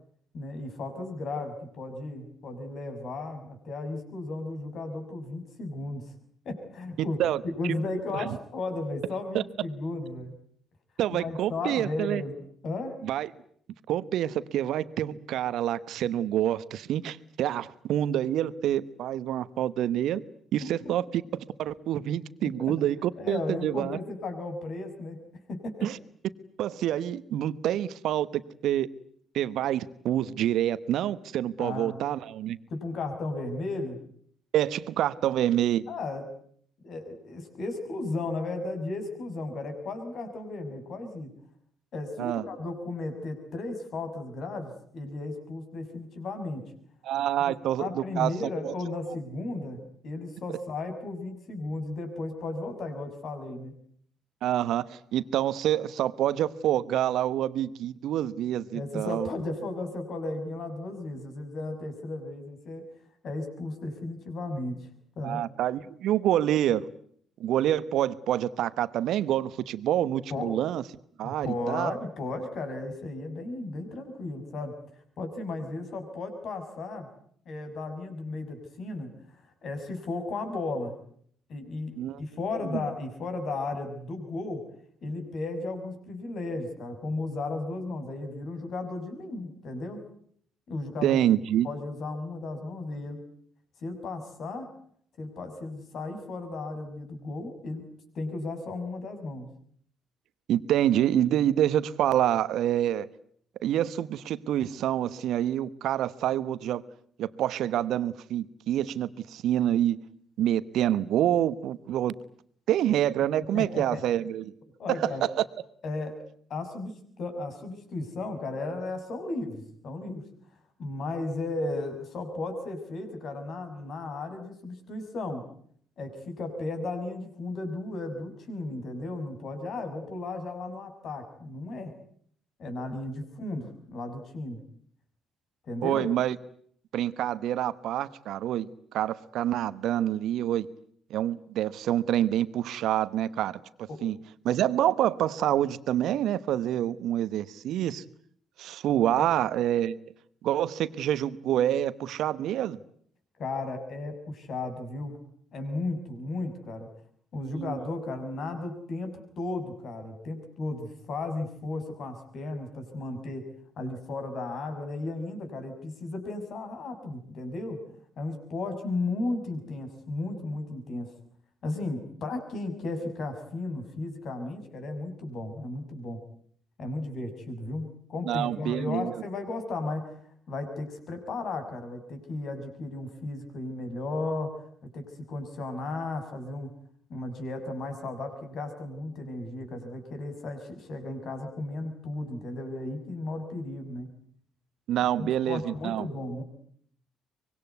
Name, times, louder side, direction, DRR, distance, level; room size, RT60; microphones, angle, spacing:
voice 1, 0.3-6.1 6.4-7.2 7.4-10.3 11.1-13.0 20.6-20.9 22.4-22.7 23.2-25.2 25.5-25.9 31.6-32.0 32.7-34.0 35.9-36.2 36.8-41.3 41.9-46.7 47.5-53.7 58.7-62.8 63.2-64.8 65.2-65.4 70.3-70.5 71.2-74.7 75.2-77.1 77.5-79.1 79.6-81.0 81.5-84.6 85.0-90.0 90.7-91.2 91.6-93.2 93.8-94.7 95.2-97.8 98.1-99.5 113.5-114.0 114.8-115.3 115.8-116.1 116.5-120.2 120.8-125.4 126.0-131.9 132.6-134.6 135.7-136.1 143.9-144.0 149.2-149.3 153.4-155.2 155.5-156.9 157.3-163.5 163.8-167.8 168.2-171.1 171.6-176.2 176.8-180.2 180.5-184.5 184.8-186.7 187.1-194.1 195.0-196.4, left 2 dB, 55° left, 7 dB, 6.3 m, -35 dB
voice 2, 7.0-7.4 8.1-8.4 9.3-9.4 11.0-12.2 13.0-13.3 13.9-20.2 20.5-24.0 25.8-26.0 26.6-28.9 29.3-32.6 34.5-35.9 42.2-42.4 47.0-48.3 48.6-48.7 50.5-50.6 54.4-59.3 65.2-66.9 67.4-70.8 71.2-71.9 82.0-82.2 82.7-82.8 91.0-91.7 100.5-103.1 103.6-106.8 107.2-110.0 110.4-112.2 112.7-114.5 114.9-115.4 135.8-136.4 136.9-138.7 138.9-140.7 141.1-144.2 144.4-148.0 148.6-150.0 150.4-152.8 157.4-157.8 178.2-179.2 194.9-196.1, right 11 dB, 65° right, 16 dB, 1.1 m, -27 dB
24.5 x 22.0 x 9.5 m, 0.63 s
hypercardioid pair, 45°, 0 cm